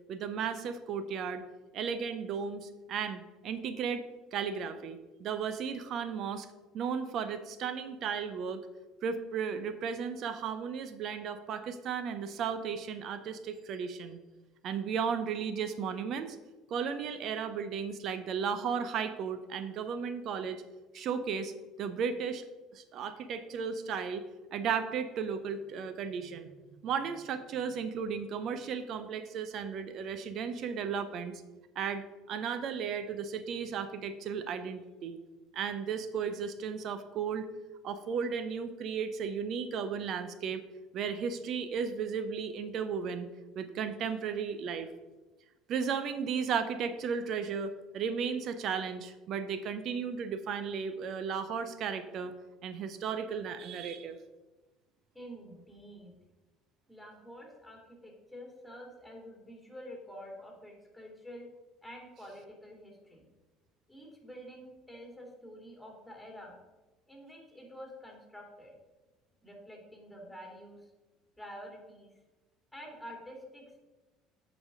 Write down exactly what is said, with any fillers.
with a massive courtyard, elegant domes, and intricate calligraphy. The Wazir Khan Mosque, known for its stunning tile work, pre- pre- represents a harmonious blend of Pakistan and the South Asian artistic tradition. And beyond religious monuments, colonial era buildings like the Lahore High Court and Government College showcase the British architectural style adapted to local uh, condition. Modern structures, including commercial complexes and re- residential developments, add another layer to the city's architectural identity. And this coexistence of cold, of old and new creates a unique urban landscape where history is visibly interwoven with contemporary life. Preserving these architectural treasure remains a challenge, but they continue to define La- uh, Lahore's character and historical na- narrative. Indeed, Lahore's architecture serves as a visual record of its cultural and political history. Each building tells a story of the era in which it was constructed, reflecting the values, priorities, and artistic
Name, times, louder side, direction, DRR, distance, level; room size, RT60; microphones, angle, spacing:
voice 1, 0.1-1.4 1.7-4.0 4.3-6.5 6.7-8.6 9.0-14.2 14.6-16.4 16.7-20.6 20.9-21.5 21.8-22.4 22.7-24.2 24.5-26.5 26.8-31.3 31.8-35.2 35.5-37.5 37.8-40.6 40.9-43.3 43.6-44.9 45.7-52.3 52.6-54.2, right 6 dB, 50° right, 11 dB, 0.6 m, -35 dB
voice 2, 55.1-56.2 56.9-61.5 61.8-63.3 63.9-66.6 67.1-68.7 69.4-70.8 71.4-72.1 72.7-73.8, equal, ahead, -1 dB, 2.9 m, -48 dB
8.0 x 5.2 x 4.8 m, 1.2 s
figure-of-eight pair, 60°, 0 cm